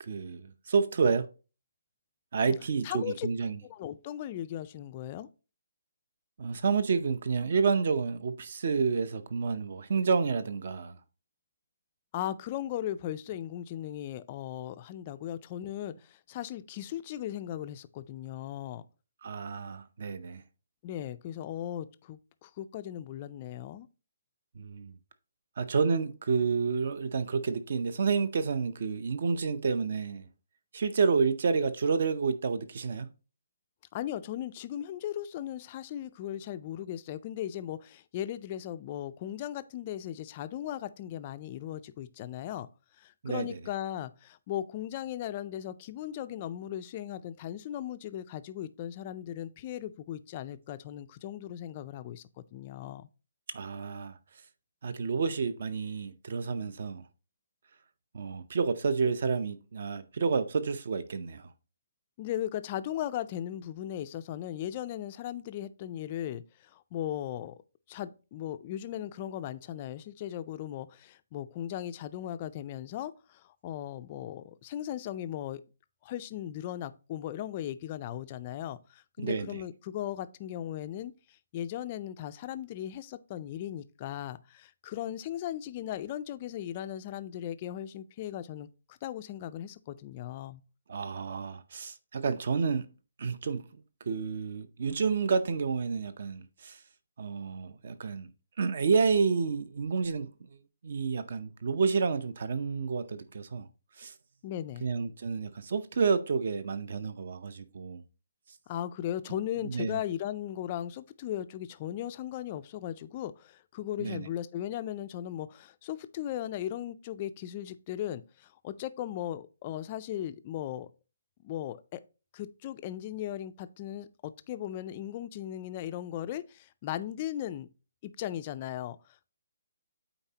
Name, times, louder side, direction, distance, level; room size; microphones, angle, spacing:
voice 1, 0.0-1.3 2.3-3.6 6.4-11.0 19.2-20.4 24.6-25.0 25.6-30.3 30.7-33.1 43.2-43.6 53.5-54.2 54.8-57.0 58.1-61.5 79.2-79.6 90.9-92.9 93.2-93.8 94.1-96.8 97.2-98.3 98.6-100.5 100.8-103.7 104.0-104.1 104.8-108.0 109.6-110.0 114.0-114.3, right 5 dB, 50° right, 0.6 m, -29 dB
voice 2, 2.8-3.3 3.7-5.3 12.1-18.9 20.8-23.9 33.9-42.7 43.0-52.2 52.5-53.1 62.2-67.6 67.9-75.6 76.0-90.6 104.4-104.9 108.7-120.9 121.4-122.0 122.3-127.7 128.0-129.0, left 11 dB, 25° left, 0.3 m, -37 dB
8.9 x 4.1 x 2.8 m
hypercardioid pair, 170°, 0 cm